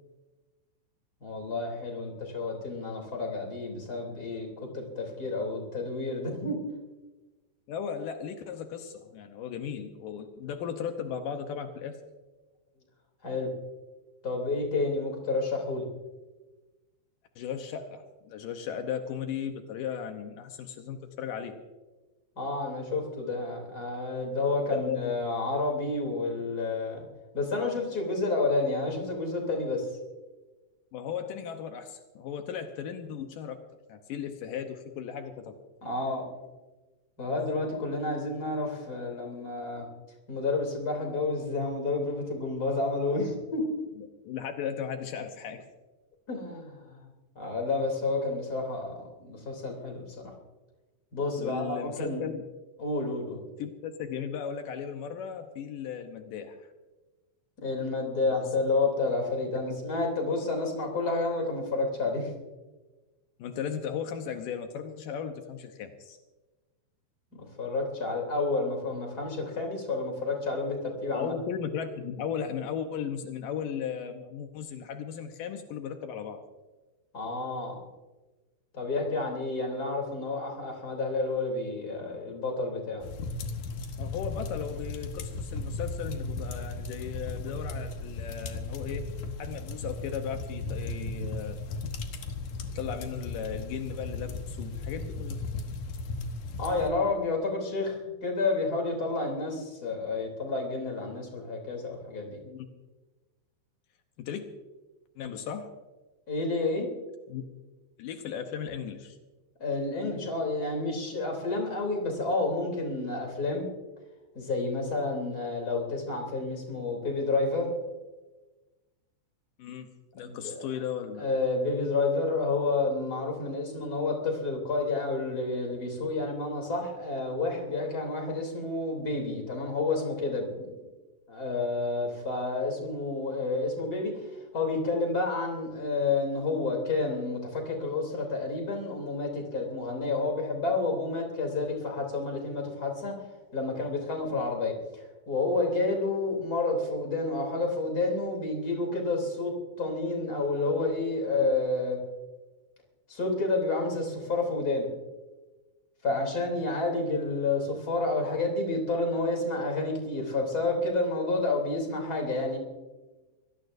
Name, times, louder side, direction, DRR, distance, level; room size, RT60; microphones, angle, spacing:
voice 1, 1.2-6.6 13.2-13.5 14.2-15.9 22.4-27.0 27.3-29.9 35.8-36.2 37.2-39.8 40.3-43.7 46.3-47.1 47.3-50.3 51.1-52.3 52.8-53.4 57.6-62.3 67.3-71.3 77.1-77.8 78.7-83.0 96.6-102.4 106.3-106.9 109.6-113.7 114.3-117.7 120.2-120.6 121.2-130.7 131.3-134.3 134.5-143.1 143.5-149.5 149.8-152.0 153.1-154.9 156.0-162.6, left 3 dB, 25° left, 1 dB, 3.0 m, -30 dB
voice 2, 7.7-12.0 17.4-21.6 24.7-25.1 30.9-33.6 33.9-35.5 44.0-45.7 51.4-52.4 53.6-56.6 59.7-59.8 63.4-66.2 71.1-76.4 84.0-89.1 89.4-91.8 92.7-95.4 102.4-102.7 104.2-104.4 105.2-105.7 107.3-107.5 108.0-109.2 119.6-119.9 120.2-121.3 144.3-144.4, left 8 dB, 90° left, 5 dB, 1.9 m, -36 dB
sound 1, 83.0-96.9, left 3 dB, 70° left, 1.9 m, -36 dB
25.5 x 17.5 x 2.6 m, 1.2 s
omnidirectional pair, 5.3 m